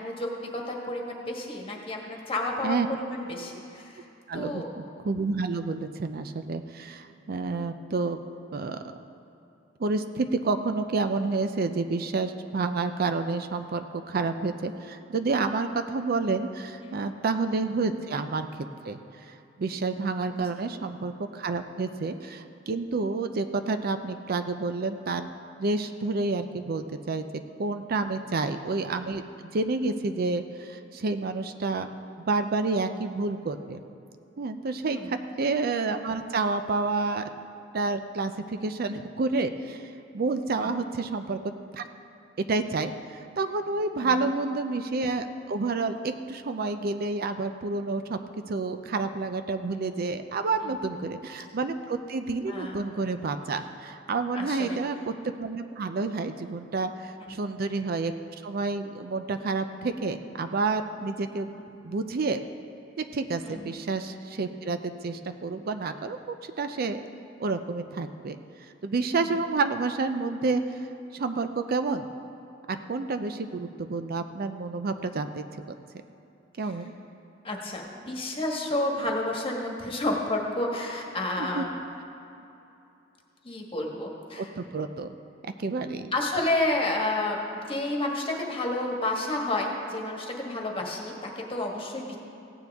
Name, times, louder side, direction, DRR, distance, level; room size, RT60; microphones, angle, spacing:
voice 1, 0.0-4.0 4.3-4.7 16.8-17.1 20.3-20.7 27.9-28.1 34.9-35.1 40.5-40.7 43.9-44.1 50.6-50.8 52.5-52.7 54.3-54.8 57.2-57.4 61.4-61.7 63.4-63.8 69.1-69.3 76.6-76.7 77.4-81.7 83.4-84.5 86.1-87.4 87.7-92.2, left 2 dB, 30° left, 0 dB, 1.4 m, -31 dB
voice 2, 4.3-8.2 8.5-8.8 9.8-19.0 19.3-25.3 25.6-27.3 27.6-31.9 32.3-33.8 34.4-37.3 37.7-41.8 42.5-42.9 43.4-48.2 48.5-58.1 58.4-61.6 61.8-62.4 63.0-66.2 66.4-67.0 67.4-68.4 68.8-70.6 71.1-72.1 72.7-75.4 76.6-76.9 81.4-81.6 84.6-85.1 85.4-86.1, right 3 dB, 55° right, 8 dB, 0.5 m, -29 dB
16.5 x 9.2 x 3.5 m, 2.8 s
head